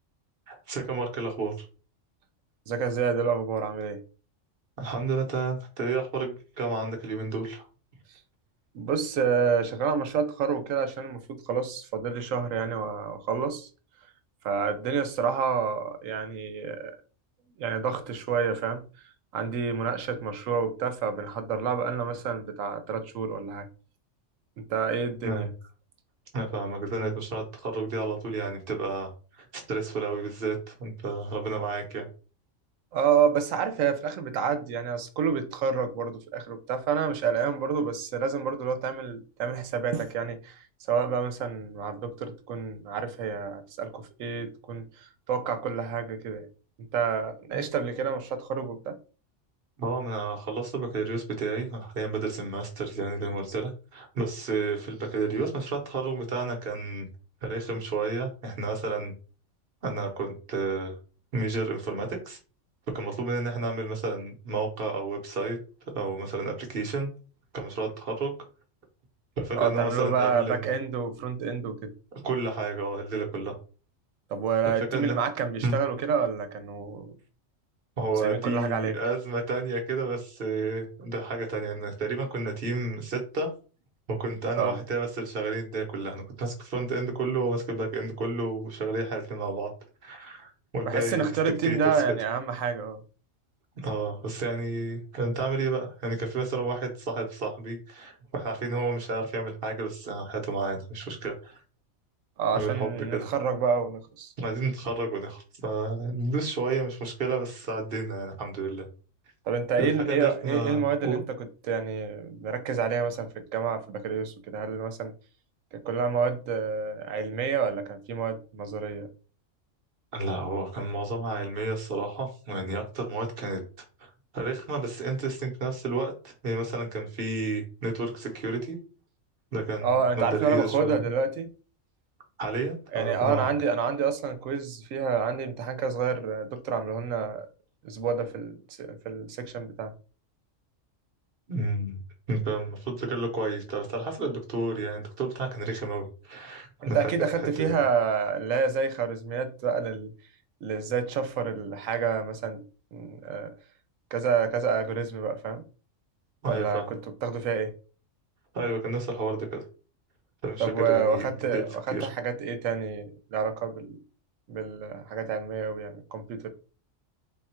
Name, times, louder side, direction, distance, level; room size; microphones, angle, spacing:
voice 1, 0.5-1.7 4.8-7.7 25.2-25.5 26.3-32.1 47.5-47.6 49.8-57.1 57.4-59.1 59.8-61.0 61.3-62.4 62.9-65.6 65.9-67.1 67.5-68.3 69.4-70.6 72.2-73.6 74.9-75.2 75.6-75.7 78.0-83.5 84.1-89.7 90.0-91.4 91.6-92.0 93.8-101.6 102.5-103.3 104.4-108.9 109.8-111.2 120.1-123.6 124.0-128.8 129.5-130.9 132.4-133.4 141.5-142.0 142.3-147.1 147.6-147.7 156.4-156.9 158.5-159.6 160.4-162.1, right 3 dB, 50° right, 1.1 m, -31 dB
voice 2, 2.7-4.0 8.7-13.7 14.4-17.0 17.6-18.8 19.3-23.7 24.6-25.5 32.9-46.5 46.9-49.0 69.5-71.9 74.3-77.2 78.2-79.0 84.6-84.8 90.8-93.0 102.4-104.3 109.5-111.2 111.7-115.1 115.7-119.1 129.8-131.5 132.9-137.5 137.8-139.9 146.8-150.1 150.6-152.6 152.9-153.5 154.1-155.6 156.5-157.7 160.6-164.0 164.5-166.5, right 6 dB, 80° right, 1.0 m, -28 dB
3.6 x 2.4 x 4.2 m
omnidirectional pair, 1.3 m